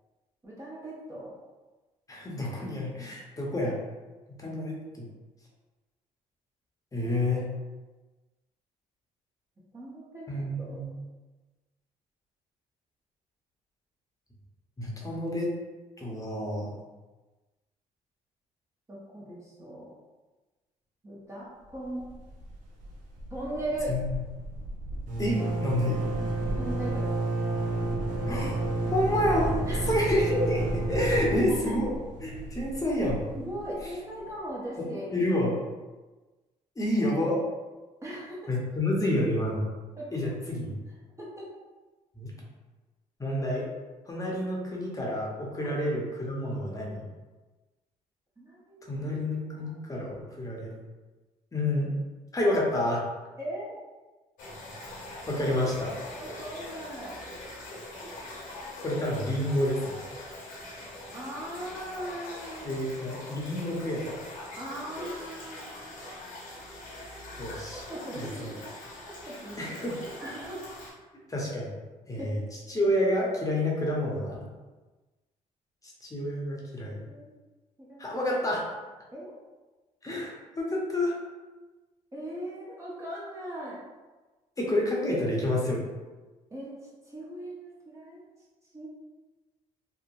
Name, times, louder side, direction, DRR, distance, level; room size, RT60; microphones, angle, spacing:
voice 1, 0.4-1.3 9.7-10.3 10.6-10.8 15.0-15.2 18.9-19.9 21.0-22.1 23.3-23.9 25.9-26.0 26.5-27.1 29.7-29.9 33.3-35.1 38.0-38.5 40.0-40.1 41.2-41.5 45.6-45.8 48.4-49.2 49.5-49.7 53.4-53.7 55.3-55.7 56.2-57.2 61.1-62.9 64.5-65.9 67.7-69.7 70.2-70.7 72.2-72.3 77.0-77.3 77.8-78.1 79.1-79.4 82.1-83.8 86.5-86.8 87.0-88.2 88.6-88.9, right 1 dB, 20° right, -6 dB, 0.8 m, -39 dB
voice 2, 2.1-3.8 4.4-5.1 6.9-7.5 10.3-10.9 14.8-15.5 16.0-16.8 23.9-24.0 25.2-26.0 28.3-28.6 28.9-29.5 29.8-31.9 32.2-33.2 34.8-34.9 35.1-35.6 36.8-37.4 38.5-39.6 40.1-40.7 42.2-42.3 43.2-43.7 44.1-47.0 48.9-50.7 51.5-51.9 52.3-53.0 55.3-55.9 58.8-60.0 62.6-64.3 67.4-67.8 68.1-68.5 69.6-69.9 71.1-71.7 72.1-72.4 72.7-74.4 76.0-77.0 78.0-78.6 80.0-81.1 84.6-85.8, left 1 dB, 20° left, -3 dB, 0.9 m, -29 dB
sound 1, 22.0-22.5 22.8-22.9 23.2-33.8, right 2 dB, 60° right, 0.7 m, -31 dB
sound 2, 54.4-70.9, left 1 dB, 60° left, 1.0 m, -42 dB
3.0 x 2.1 x 2.6 m, 1.2 s
supercardioid pair, 75°, 15 cm